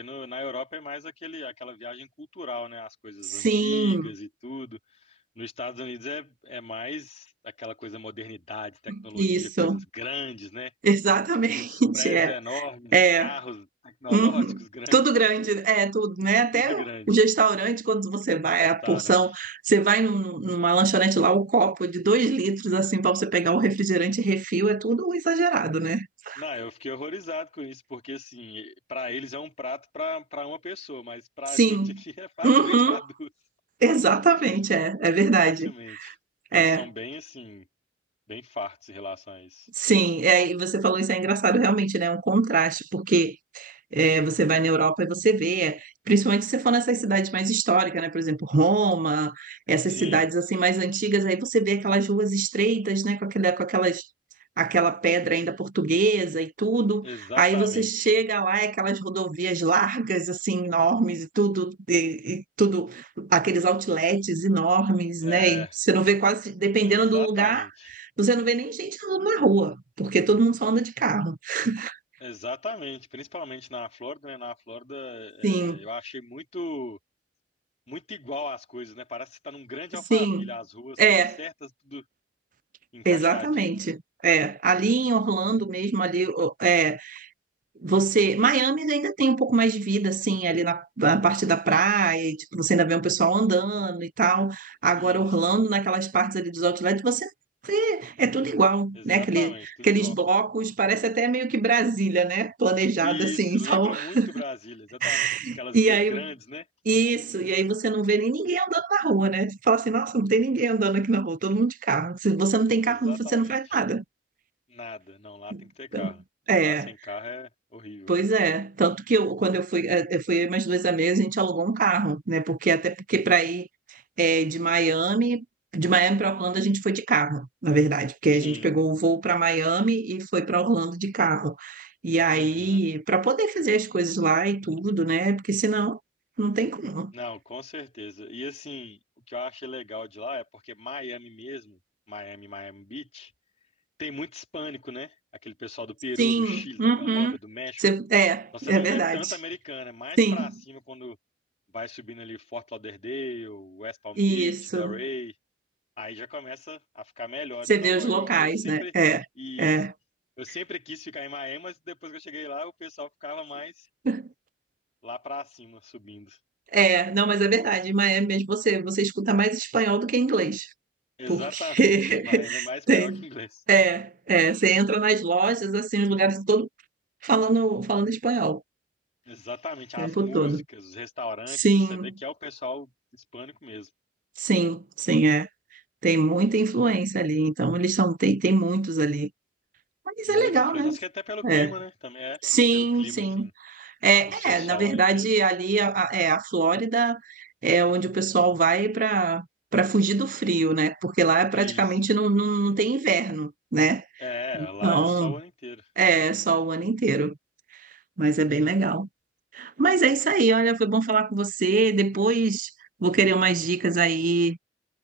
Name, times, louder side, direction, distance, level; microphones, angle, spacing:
voice 1, 0.0-10.7 11.5-12.9 13.2-15.3 16.5-17.2 18.6-19.3 26.4-33.3 35.4-36.1 36.5-37.7 38.3-39.7 49.9-50.3 57.0-58.1 65.2-65.7 66.8-67.9 72.2-77.0 77.9-81.0 81.4-82.0 82.9-83.8 95.0-95.5 99.0-100.1 103.0-106.7 112.9-113.5 114.7-116.2 116.6-118.1 128.3-128.7 132.3-132.8 137.1-141.8 142.1-143.3 144.0-145.1 145.4-147.8 148.5-151.2 151.7-155.3 156.0-158.9 159.4-159.7 160.4-163.9 165.0-166.4 171.2-173.6 179.3-183.9 190.3-192.4 192.7-193.5 194.3-195.3 201.5-202.0 204.2-205.9, left 3 dB, 40° left, 3.8 m, -37 dB
voice 2, 3.2-4.1 9.1-9.8 10.8-12.3 12.9-13.3 14.1-14.6 14.9-26.4 31.5-32.0 32.4-33.0 33.8-36.1 36.5-36.9 39.8-54.0 54.6-57.1 57.4-67.7 68.0-72.0 75.4-75.8 80.1-80.5 81.0-81.4 83.0-87.3 87.8-97.3 97.6-99.5 99.8-104.3 105.0-106.2 106.9-114.0 115.5-115.6 115.9-116.1 116.5-116.9 118.1-123.7 124.2-125.4 125.7-136.0 136.4-137.1 146.2-147.4 147.8-149.3 150.2-150.5 154.2-155.0 157.7-159.2 159.6-159.9 164.1-164.3 166.7-170.7 171.3-173.2 173.7-176.7 177.2-178.6 180.0-180.6 181.6-182.1 184.4-185.5 186.0-189.3 190.1-191.0 191.4-191.7 192.4-199.5 199.7-204.0 204.6-205.3 206.0-207.3 208.2-209.1 209.5-212.7 213.0-214.6, right 4 dB, 50° right, 0.6 m, -23 dB
head